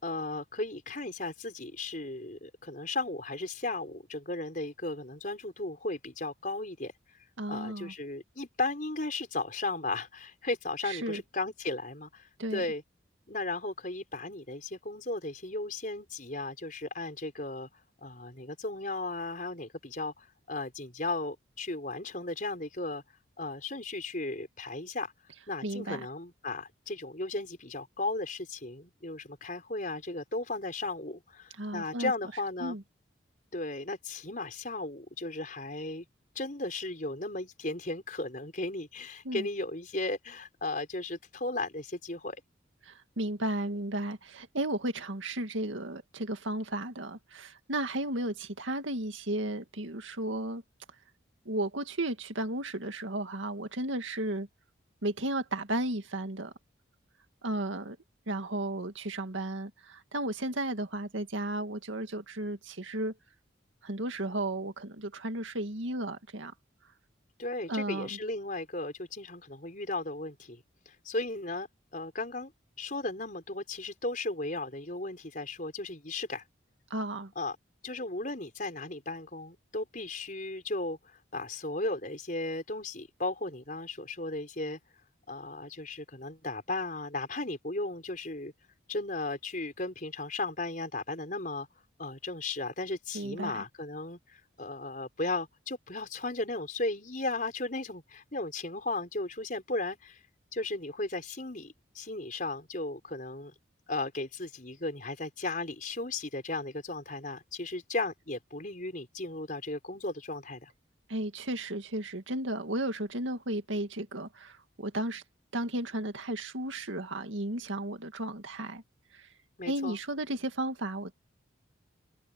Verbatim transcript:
呃，可以看一下自己是可能上午还是下午，整个人的一个可能专注度会比较高一点。呃，就哦。是一般应该是早上吧，因为早上你不是是。刚起来吗？对。对，那然后可以把你的一些工作的一些优先级啊，就是按这个，呃，哪个重要啊，还有哪个比较，呃，紧急要去完成的这样的一个，呃，顺序去排一下。那尽可明白。能把这种优先级比较高的事情，例如什么开会啊，这个都放在上午。哦，那这样的放在早上，话呢嗯。对，那起码下午就是还真的是有那么一点点可能给你给嗯。你有一些，呃，就是偷懒的一些机会。明白明白。诶，我会尝试这个这个方法的。那还有没有其他的一些，比如说，我过去去办公室的时候哈，我真的是每天要打扮一番的。呃，然后去上班。但我现在的话在家，我久而久之，其实很多时候我可能就穿着睡衣了，这样。对，这个也嗯。是另外一个就经常可能会遇到的问题。所以呢，呃，刚刚说的那么多，其实都是围绕的一个问题在说，就是仪式感。啊。呃，就是无论你在哪里办公，都必须就把所有的一些东西，包括你刚刚所说的一些，呃，就是可能打扮啊，哪怕你不用就是真的去跟平常上班一样打扮得那么，呃，正式啊，但是起码明白。可能，呃，不要就不要穿着那种睡衣啊，就那种那种情况就出现。不然就是你会在心理心理上就可能，呃，给自己一个你还在家里休息的这样的一个状态，那其实这样也不利于你进入到这个工作的状态的。哎，确实确实，真的。我有时候真的会被这个我当时当天穿得太舒适哈，影响我的状态。诶，你没错。说的这些方法我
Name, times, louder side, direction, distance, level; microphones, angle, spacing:
voice 1, 0.0-6.9 7.5-12.8 13.3-17.7 18.0-23.0 23.4-25.1 25.5-32.8 33.5-36.1 36.4-42.4 67.4-71.7 71.9-72.5 72.8-76.4 77.4-77.6 77.8-84.8 85.3-88.5 88.9-91.7 92.0-100.2 100.5-103.5 103.9-110.7 119.6-120.0, left 2 dB, 45° left, 5.2 m, -35 dB
voice 2, 7.4-7.9 10.8-11.2 12.4-12.6 25.6-26.1 31.6-32.1 32.6-32.8 39.2-39.5 42.8-50.6 51.5-54.5 55.0-56.5 57.4-58.0 58.3-63.1 63.8-66.5 67.7-68.2 76.9-77.3 93.1-93.6 111.1-115.2 115.5-118.8 119.1-119.3 119.7-121.1, right 1 dB, 85° right, 2.1 m, -34 dB
head